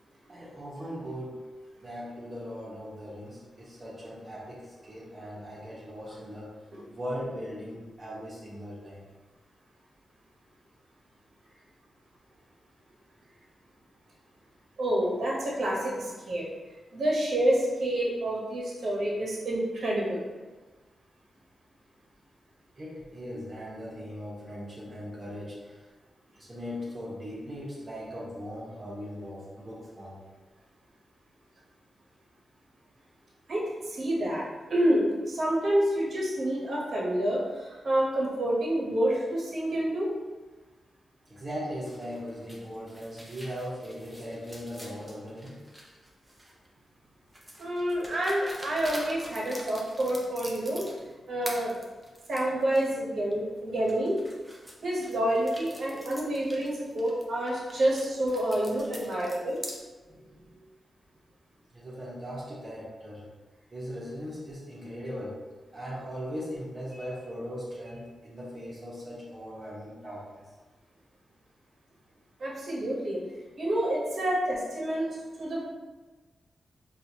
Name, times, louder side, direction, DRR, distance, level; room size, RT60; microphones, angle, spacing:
voice 1, 0.3-1.4 1.8-6.5 6.9-9.0 11.5-11.6 13.2-13.3 22.8-25.9 26.3-30.2 41.3-45.6 57.9-58.1 60.1-60.7 61.7-63.3 63.7-65.3 65.7-70.4, equal, 35° right, -7 dB, 1.1 m, -39 dB
voice 2, 14.8-16.4 16.9-20.2 33.5-40.1 47.6-50.9 51.3-51.8 52.3-54.2 54.8-59.6 72.4-73.2 73.6-75.1 75.4-75.7, right 1 dB, 65° right, -4 dB, 1.0 m, -28 dB
sound 1, 41.9-46.7 47.3-51.1 51.4-52.8 53.3-53.4 53.8-59.8, equal, 15° right, 0.7 m, -45 dB
4.0 x 2.5 x 2.9 m, 1.3 s
cardioid pair, 60°, 0 cm